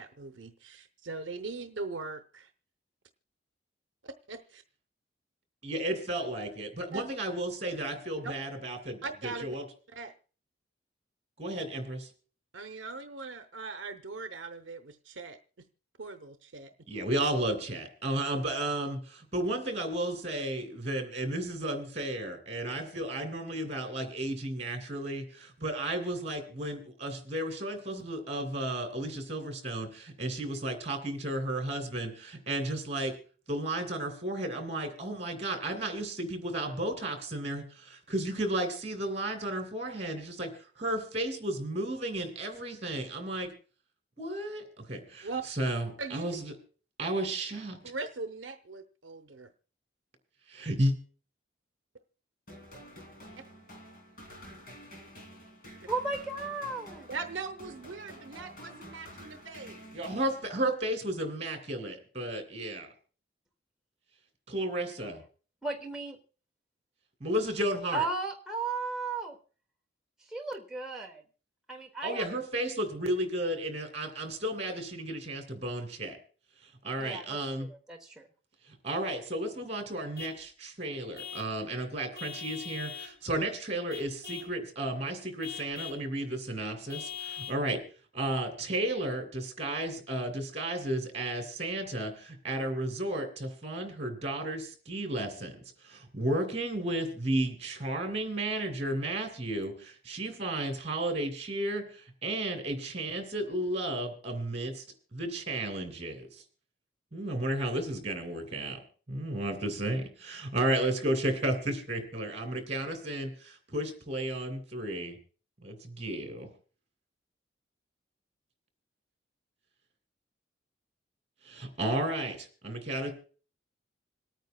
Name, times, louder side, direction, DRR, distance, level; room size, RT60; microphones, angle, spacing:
voice 1, 0.0-2.5 4.0-4.6 6.9-7.0 8.2-8.3 9.0-9.6 9.9-10.1 12.5-15.4 16.0-16.7 45.2-45.4 46.0-46.3 47.8-49.5 57.1-59.8, right 4 dB, 75° right, 6 dB, 0.7 m, -40 dB
voice 2, 5.6-9.6 11.4-12.1 16.9-33.1 33.5-40.5 40.8-43.5 44.2-46.5 47.0-47.8 50.5-50.9 59.9-62.9 64.5-65.2 67.2-68.1 72.0-76.2 76.8-77.7 78.8-87.8 88.1-95.6 95.8-104.8 105.1-106.3 107.1-108.8 109.1-115.2 115.6-116.5 121.4-123.1, right 1 dB, 35° right, 5 dB, 2.6 m, -33 dB
sound 1, 52.5-60.8, equal, 50° left, 2.8 m, -49 dB
voice 3, 55.9-57.1 65.6-66.2 67.9-69.4 70.3-71.2 71.7-72.2 77.0-78.3, right 3 dB, 5° right, -1 dB, 1.0 m, -35 dB
Vehicle horn car horn honking / Truck, 80.1-80.4 81.1-81.6 82.1-83.2 83.9-84.6 85.4-86.0 86.9-87.6, left 8 dB, 15° left, 7.2 m, -42 dB
27.0 x 9.1 x 2.2 m, 0.39 s
head